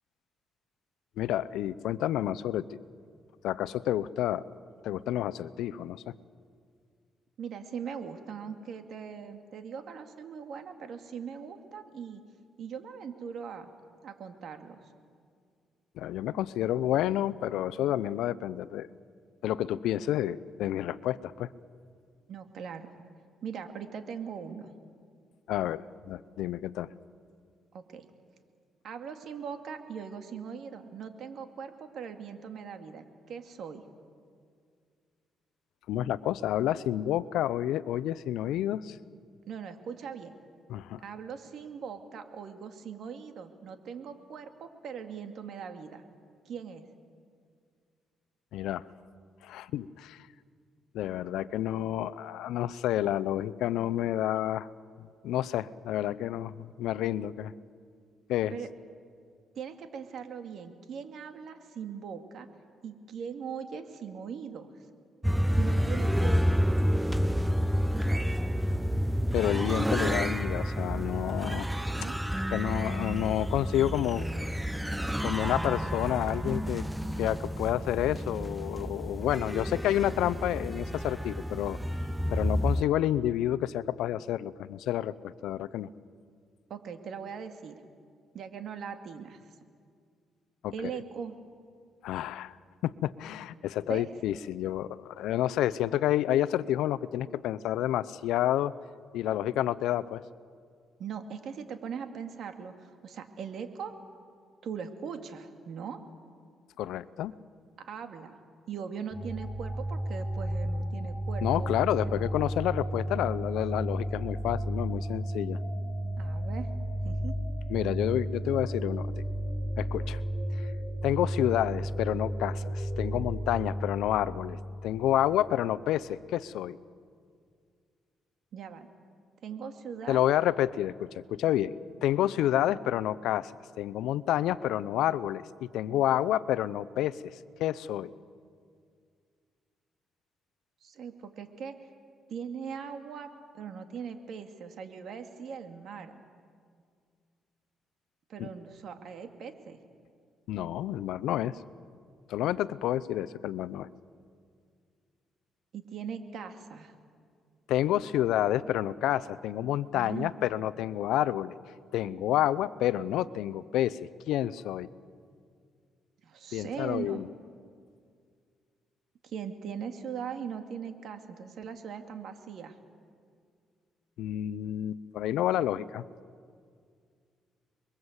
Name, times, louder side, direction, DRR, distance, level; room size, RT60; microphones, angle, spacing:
voice 1, 1.2-2.6 3.4-4.4 4.8-6.1 16.0-18.9 19.4-21.5 25.5-26.9 35.9-39.0 40.7-41.0 48.5-48.8 49.4-50.2 50.9-54.7 55.2-57.5 58.3-58.5 69.3-71.7 72.5-74.3 75.2-76.9 77.2-81.8 82.3-85.9 90.6-90.7 92.0-92.6 92.8-98.7 99.1-100.2 106.8-107.3 111.4-115.6 117.7-119.1 119.8-120.2 121.0-126.8 130.1-131.7 132.0-133.5 133.8-137.3 137.6-138.1 148.4-148.5 150.5-151.6 152.3-153.9 157.7-161.5 161.9-164.0 164.3-164.9 166.5-167.3 174.2-176.0, left 12 dB, 85° left, 16 dB, 0.7 m, -29 dB
voice 2, 7.4-12.2 12.6-13.7 14.0-14.8 22.3-22.9 23.4-24.7 27.7-28.1 28.8-33.8 39.4-40.3 41.0-46.0 46.5-46.8 58.5-58.7 59.6-62.5 62.8-64.8 65.6-66.7 71.5-72.2 86.7-87.8 88.3-89.5 90.7-91.3 93.9-94.1 101.0-103.9 104.6-106.0 107.8-108.4 108.7-111.7 112.0-112.3 116.2-116.7 117.0-117.4 128.5-128.9 129.4-130.4 140.8-141.8 142.3-146.2 148.3-149.8 155.7-156.9 159.9-160.3 166.2-167.2 169.2-172.8, right 7 dB, 65° right, 6 dB, 2.4 m, -40 dB
sound 1, 65.2-82.8, equal, 5° right, 0.7 m, -29 dB
sound 2, 109.1-125.5, equal, 20° left, 7.8 m, -33 dB
30.0 x 22.0 x 8.1 m, 2.2 s
cardioid pair, 90°, 0 cm